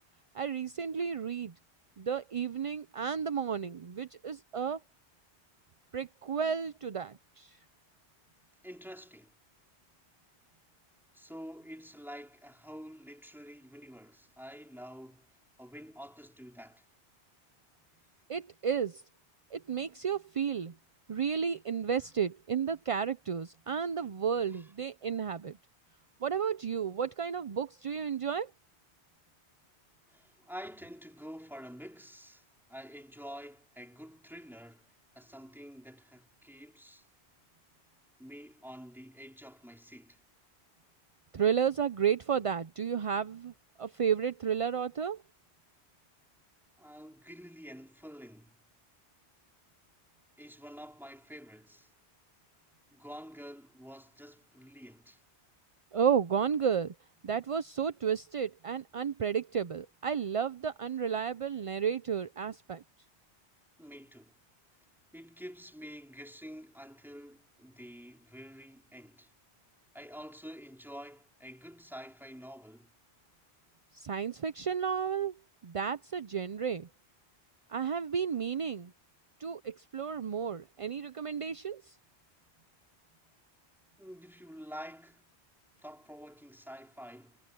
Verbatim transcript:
I recently read The Evening and the Morning, which is a prequel to that. Interesting. So it's like a whole literary universe. I love uh, when authors do that. It is. It makes you feel really invested in the characters and the world they inhabit. What about you? What kind of books do you enjoy? I tend to go for a mix. I enjoy a good thriller as something that ha- keeps me on the edge of my seat. Thrillers are great for that. Do you have a favorite thriller author? Uh, Gillian Flynn is one of my favorites. Gone Girl was just brilliant. Oh, Gone Girl. That was so twisted and unpredictable. I love the unreliable narrator aspect. Me too. It keeps me guessing until the very end. I also enjoy a good sci fi novel. Science fiction novel? That's a genre I have been meaning to explore more. Any recommendations? Mm, If you like thought provoking sci fi,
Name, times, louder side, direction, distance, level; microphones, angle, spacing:
voice 1, 0.3-1.5 2.0-4.8 5.9-7.5 18.3-19.0 19.5-20.7 21.1-25.5 26.2-28.5 41.3-43.5 43.8-45.2 55.9-56.9 57.2-62.8 73.9-75.3 75.6-76.9 77.7-78.9 79.4-81.9, right 7 dB, 40° right, 0.5 m, -32 dB
voice 2, 8.6-9.3 11.1-16.9 21.9-22.0 24.5-24.7 30.1-37.0 38.2-40.2 46.8-48.6 50.4-51.9 52.9-55.2 63.8-64.4 65.1-69.3 69.9-72.9 84.0-85.4 85.8-87.4, equal, ahead, 4.5 m, -48 dB
omnidirectional pair, 1.1 m